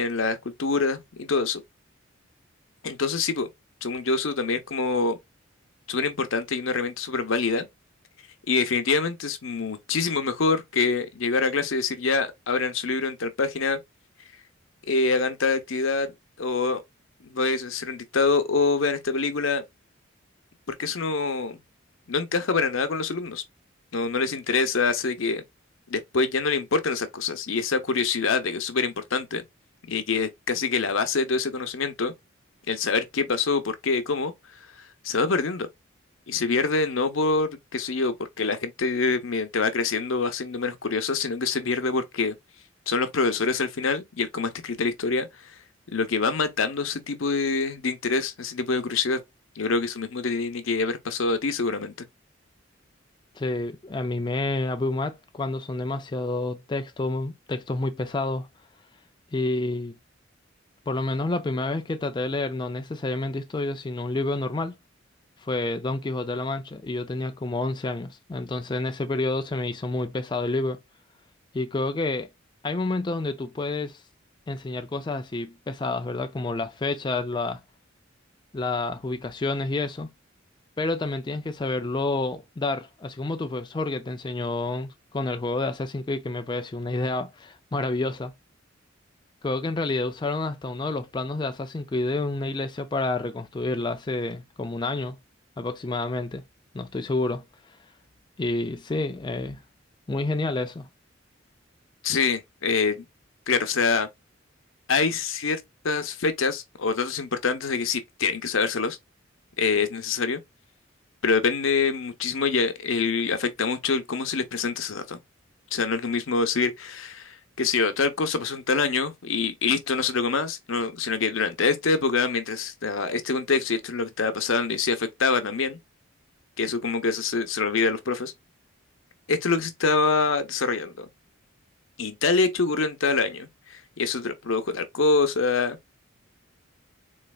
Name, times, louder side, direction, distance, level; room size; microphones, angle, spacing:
voice 1, 0.0-1.6 2.8-3.5 3.8-5.2 5.9-7.7 8.5-13.8 14.9-16.8 17.2-19.6 20.7-21.6 22.1-23.4 23.9-25.4 25.9-29.4 29.9-32.1 32.7-34.3 35.0-35.7 36.3-42.3 42.9-45.5 45.9-49.2 49.6-52.1 102.0-103.0 103.5-104.1 104.9-109.0 109.6-110.4 111.2-115.2 115.7-125.8 126.6-128.3 129.3-131.1 132.0-135.9, left 4 dB, 90° left, 0.8 m, -25 dB
voice 2, 53.4-58.5 59.3-60.0 60.9-64.7 65.4-70.8 71.5-72.3 72.6-74.0 74.5-77.6 78.5-80.1 80.8-88.3 89.4-95.2 95.6-96.4 96.7-97.4 98.4-99.6 100.1-100.9, left 2 dB, 25° left, 0.4 m, -29 dB
3.9 x 3.2 x 2.3 m
head